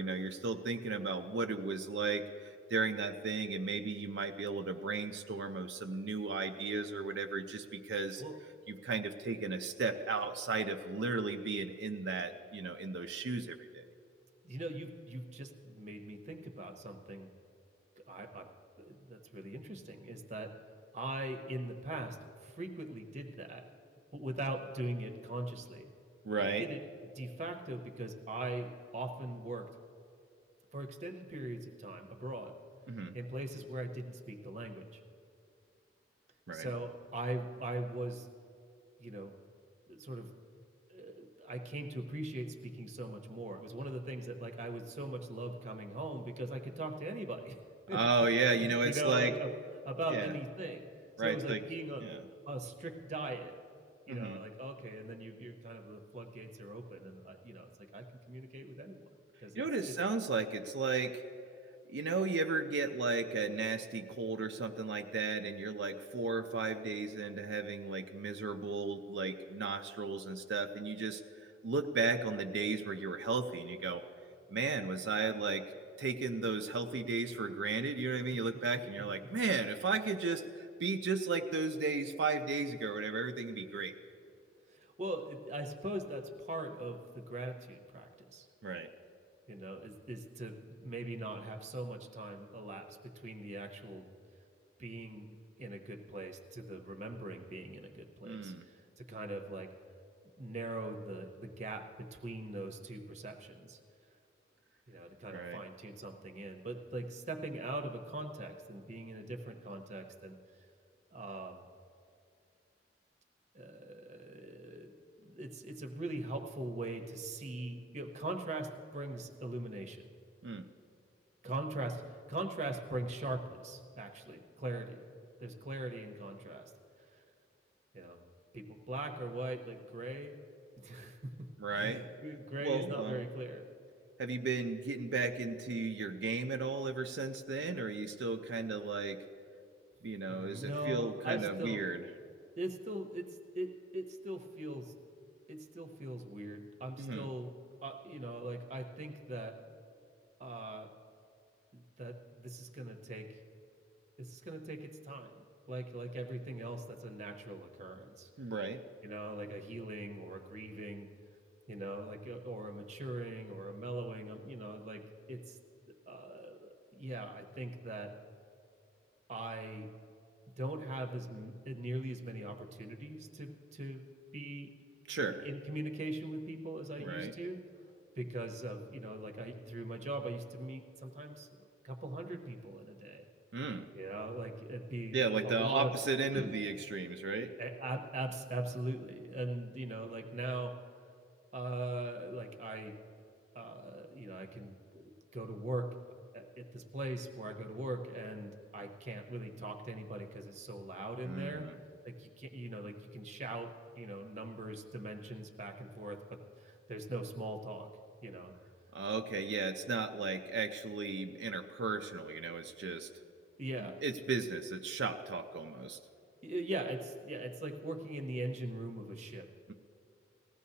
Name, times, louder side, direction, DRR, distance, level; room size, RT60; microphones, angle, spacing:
voice 1, 0.0-8.2 8.7-13.9 26.2-26.6 32.9-33.1 36.5-36.7 47.9-49.3 50.1-50.3 51.2-51.6 52.0-52.2 54.1-54.4 59.6-61.2 61.9-74.0 74.5-75.6 76.0-83.9 88.6-88.9 98.2-98.7 105.3-105.6 120.4-120.7 131.6-132.0 132.6-133.2 134.2-139.2 140.0-142.0 147.0-147.3 158.4-158.8 175.1-175.5 177.0-177.3 183.5-183.9 185.1-187.5 201.2-201.8 208.9-213.1 214.0-216.0, right 4 dB, 85° right, 5 dB, 0.5 m, -35 dB
voice 2, 14.4-17.3 18.1-18.5 18.8-20.5 20.9-23.6 24.1-25.9 26.4-26.8 27.1-29.7 30.7-32.5 33.1-35.0 36.5-38.3 39.0-39.3 39.9-40.3 40.9-47.6 47.9-48.0 48.5-49.5 49.8-50.8 51.2-52.1 52.5-53.5 54.1-59.0 59.4-59.9 84.7-88.5 89.5-94.1 94.8-99.7 100.4-103.8 104.9-110.4 111.1-111.6 113.5-114.9 115.2-120.1 121.4-125.0 125.4-126.7 127.9-128.2 128.5-130.4 130.8-131.2 131.7-133.7 140.3-141.8 142.6-144.9 145.5-147.5 147.8-149.6 150.4-150.9 151.7-153.4 154.2-155.3 155.7-158.3 159.0-161.1 161.7-165.0 165.3-165.6 166.1-168.1 169.3-169.9 170.6-174.1 174.3-174.7 175.3-177.6 178.2-183.3 183.9-185.9 186.3-186.5 187.6-190.8 191.5-193.0 193.5-195.0 195.3-195.9 196.3-201.7 202.0-207.9 208.2-208.5 213.6-213.9 216.4-219.5, right 1 dB, 40° right, 5 dB, 0.8 m, -41 dB
19.0 x 15.5 x 2.8 m, 2.5 s
head